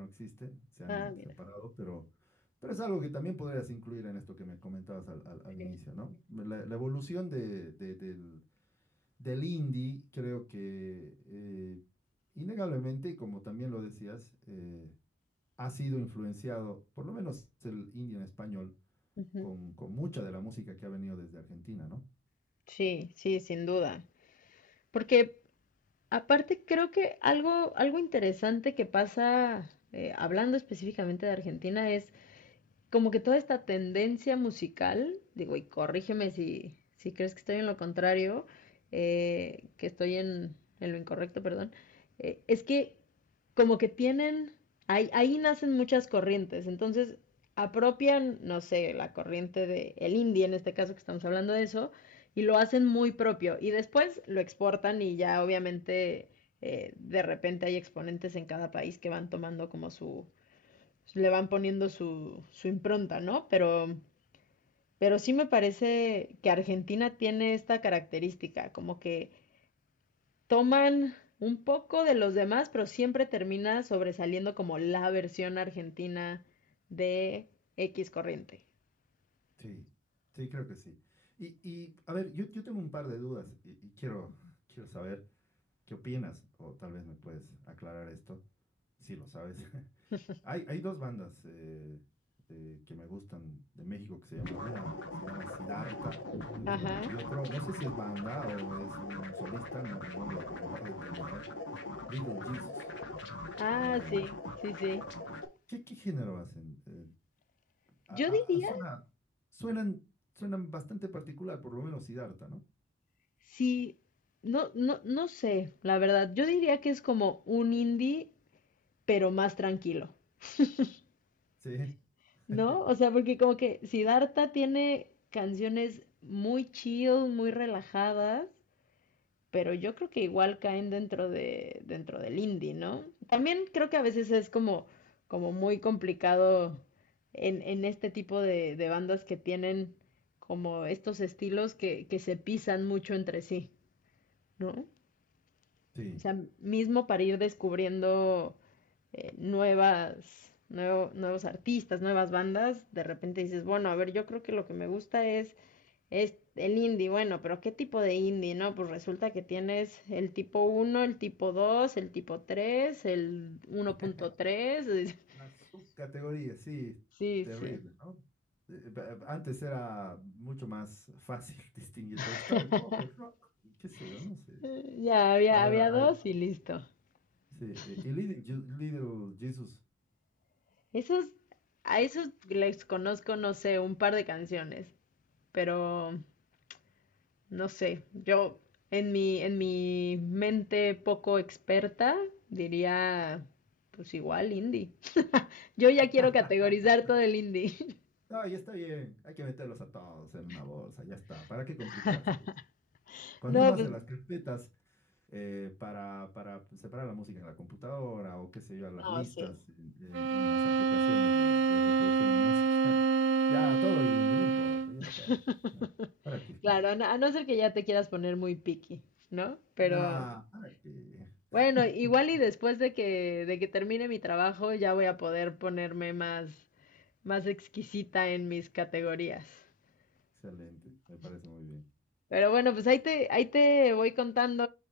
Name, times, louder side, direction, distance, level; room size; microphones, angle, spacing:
voice 1, 0.0-2.0 2.6-8.4 9.2-11.8 12.3-14.9 15.6-18.7 19.4-22.0 79.6-79.8 80.3-85.2 85.9-88.4 89.0-89.8 90.4-92.0 92.5-96.2 96.5-101.4 102.1-102.9 103.8-104.3 105.7-107.1 108.1-109.0 109.5-110.0 110.3-112.6 121.6-121.9 122.5-122.8 145.9-146.2 164.0-164.3 165.3-167.0 167.4-168.2 168.7-173.3 173.6-174.6 175.5-176.1 177.5-179.8 196.2-196.7 198.3-202.2 203.4-204.7 205.3-215.3 215.7-215.8 216.2-216.6 219.8-221.6 230.4-230.8 231.1-231.8, equal, 15° left, 1.4 m, -41 dB
voice 2, 0.9-1.2 5.6-5.7 19.2-19.5 22.7-24.0 24.9-25.3 26.1-32.1 32.3-32.4 32.9-36.7 37.0-38.6 38.9-40.5 40.8-41.7 42.2-42.9 43.6-44.5 44.9-47.2 47.6-56.2 56.6-60.3 61.1-64.0 65.0-69.3 70.5-76.4 76.9-77.4 77.8-78.5 90.1-90.2 96.7-97.1 103.6-104.3 104.6-105.0 108.1-108.8 113.5-113.9 114.4-118.2 119.1-120.1 120.4-121.0 122.5-125.0 125.3-128.5 129.5-134.8 135.3-136.8 137.3-139.9 140.5-143.7 144.6-144.9 146.2-148.5 149.1-150.2 150.7-155.5 156.1-165.1 167.2-167.8 172.1-173.0 174.0-174.1 174.6-176.8 177.8-177.9 180.9-181.3 181.8-184.9 185.5-186.2 187.5-188.6 188.9-193.5 193.9-197.9 200.5-200.6 201.9-202.4 203.1-203.9 209.0-209.5 215.0-215.7 216.0-216.1 216.6-219.0 219.3-220.3 221.5-226.5 227.2-229.6 231.2-231.3 232.3-234.7, left 5 dB, 45° left, 0.3 m, -30 dB
sound 1, 94.4-105.5, left 2 dB, 70° left, 1.1 m, -41 dB
sound 2, 210.1-215.0, right 5 dB, 75° right, 0.4 m, -27 dB
6.8 x 5.5 x 2.9 m
head